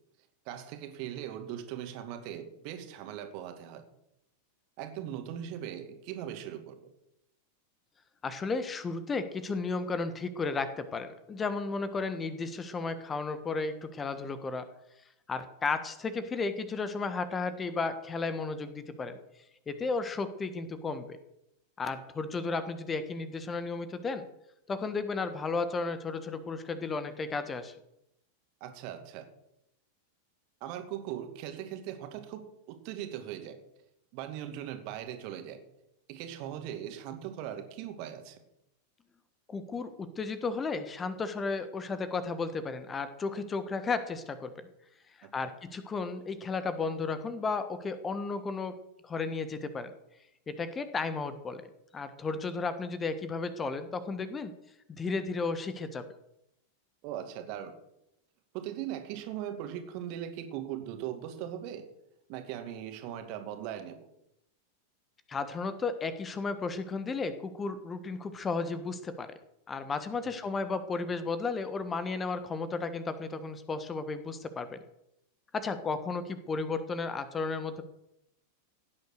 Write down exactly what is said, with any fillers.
কাজ থেকে ফিরলে ওর দুষ্টুমি সামলাতে বেশ ঝামেলা পোহাতে হয়। একদম নতুন হিসেবে কিভাবে শুরু করব? আসলে শুরুতে কিছু নিয়ম কানুন ঠিক করে রাখতে পারেন। যেমন মনে করেন নির্দিষ্ট সময় খাওয়ানোর পরে একটু খেলাধুলো করা। আর কাজ থেকে ফিরে কিছুটা সময় হাঁটাহাঁটি বা খেলায় মনোযোগ দিতে পারেন। এতে ওর শক্তি কিন্তু কমবে। আর ধৈর্য ধরে আপনি যদি একই নির্দেশনা নিয়মিত দেন, তখন দেখবেন আর ভালো আচরণের ছোট, ছোট পুরস্কার দিলে অনেকটাই কাজে আসে। আচ্ছা, আচ্ছা। আমার কুকুর খেলতে খেলতে হঠাৎ খুব উত্তেজিত হয়ে যায় বা নিয়ন্ত্রণের বাইরে চলে যায়। একে সহজে শান্ত করার কি উপায় আছে? কুকুর উত্তেজিত হলে শান্ত স্বরে ওর সাথে কথা বলতে পারেন আর চোখে চোখ রাখার চেষ্টা করবেন। আর আচ্ছা। কিছুক্ষণ এই খেলাটা বন্ধ রাখুন বা ওকে অন্য কোনো ঘরে নিয়ে যেতে পারেন। এটাকে টাইম আউট বলে। আর ধৈর্য ধরে আপনি যদি একইভাবে চলেন তখন দেখবেন ধীরে, ধীরে ও শিখে যাবে। ও আচ্ছা, দারুণ। প্রতিদিন একই সময়ে প্রশিক্ষণ দিলে কি কুকুর দ্রুত অভ্যস্ত হবে, নাকি আমি এই সময়টা বদলায় নেব? সাধারণত একই সময় প্রশিক্ষণ দিলে কুকুর রুটিন খুব সহজেই বুঝতে পারে। আর মাঝে, মাঝে সময় বা পরিবেশ বদলালে ওর মানিয়ে নেওয়ার ক্ষমতাটা কিন্তু আপনি তখন স্পষ্টভাবেই বুঝতে পারবেন। আচ্ছা, কখনো কি পরিবর্তনের আচরণের মধ্যে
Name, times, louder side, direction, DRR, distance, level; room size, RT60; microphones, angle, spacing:
voice 1, 0.5-3.8 4.8-6.9 28.6-29.2 30.6-33.6 34.1-35.6 36.1-38.4 45.2-45.3 57.0-57.7 58.5-61.8 62.3-64.0, right 10 dB, 45° right, 7 dB, 2.3 m, -39 dB
voice 2, 8.2-14.7 15.3-19.2 19.7-21.2 21.8-24.2 24.7-27.7 39.5-44.5 45.3-48.7 49.0-49.9 50.5-51.6 51.9-54.5 55.0-56.0 65.3-69.3 69.7-74.8 75.5-77.9, left 4 dB, 20° left, 11 dB, 1.4 m, -34 dB
16.5 x 9.6 x 6.4 m, 0.82 s
figure-of-eight pair, 90°, 0 cm